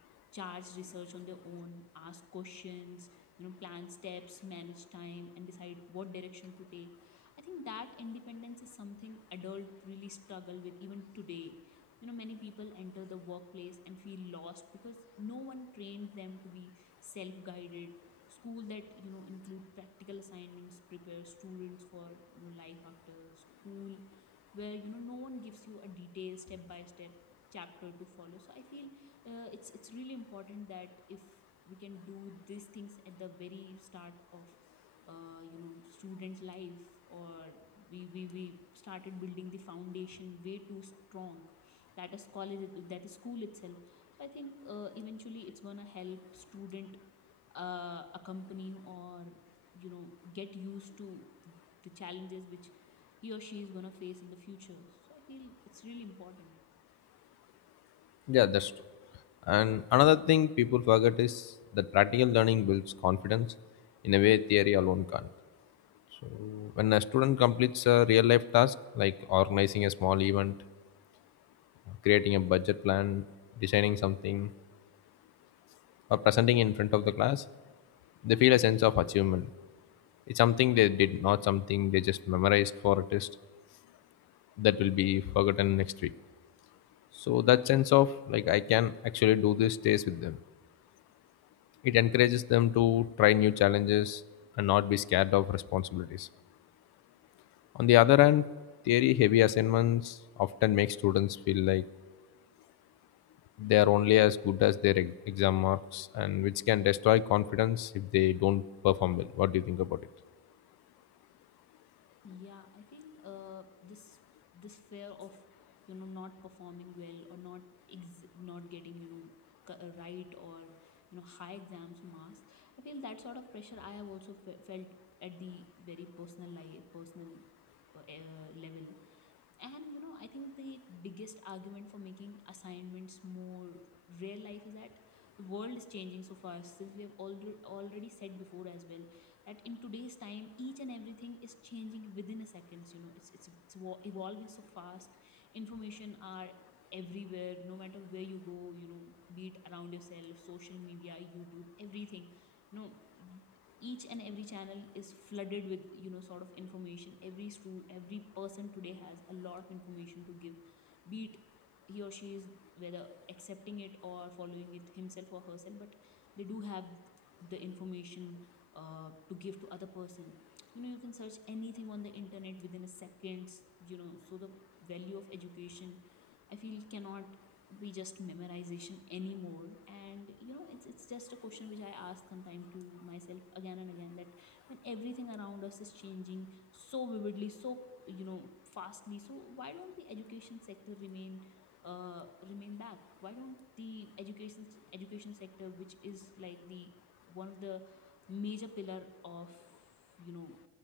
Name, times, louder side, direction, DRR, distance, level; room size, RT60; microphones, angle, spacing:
voice 1, 0.3-24.3 24.5-27.1 27.5-31.4 31.7-34.4 34.8-46.9 47.5-49.4 49.7-51.6 51.8-56.5 112.2-114.2 114.5-117.6 117.9-119.3 119.7-124.9 125.2-127.4 127.9-129.3 129.6-133.8 134.1-146.5 146.9-153.4 153.8-161.3 161.9-167.0 167.4-170.3 170.7-174.5 174.8-177.3 177.7-187.8 188.1-196.9 197.3-199.7 200.2-200.6, left 5 dB, 35° left, 8 dB, 1.2 m, -46 dB
voice 2, 58.3-58.7 59.5-63.5 64.0-65.3 66.3-70.6 72.0-73.3 73.6-74.5 76.1-77.4 78.2-79.5 80.3-83.3 84.6-86.1 87.1-90.4 91.8-94.2 94.6-96.3 97.7-98.4 98.9-101.9 103.6-110.0, left 14 dB, 55° left, 20 dB, 0.5 m, -26 dB
16.0 x 7.5 x 8.8 m, 1.4 s
cardioid pair, 105°, 46 cm